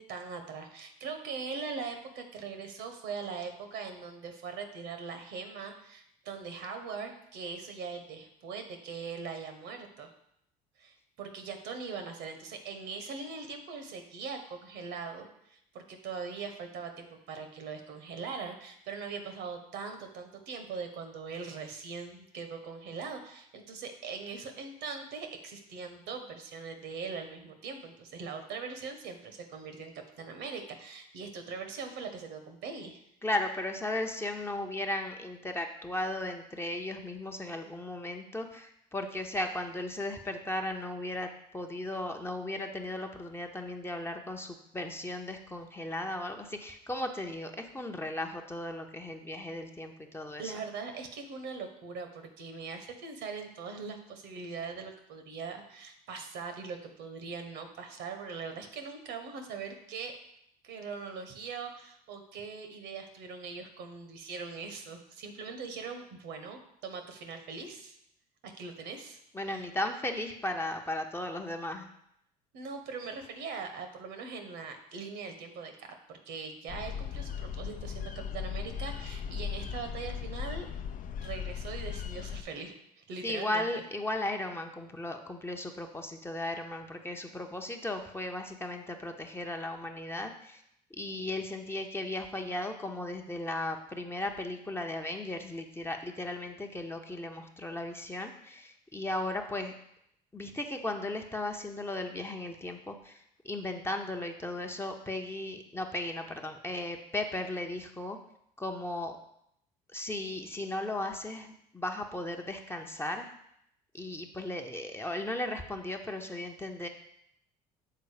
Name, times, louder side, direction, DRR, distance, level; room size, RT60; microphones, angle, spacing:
voice 1, 0.0-10.1 10.8-33.0 50.4-60.2 60.6-68.0 68.4-69.2 69.5-69.6 72.5-80.7 81.2-82.8 83.1-83.6, right 5 dB, 65° right, 6 dB, 1.2 m, -41 dB
voice 2, 33.2-50.5 69.3-71.9 83.2-90.6 90.9-99.8 100.3-108.2 108.6-109.2 109.9-113.3 113.9-116.9, left 1 dB, 10° left, 3 dB, 0.8 m, -36 dB
sound 1, 76.7-82.4, left 7 dB, 45° left, 0.6 m, -38 dB
6.9 x 4.0 x 5.0 m, 0.74 s
hypercardioid pair, 65°, 20 cm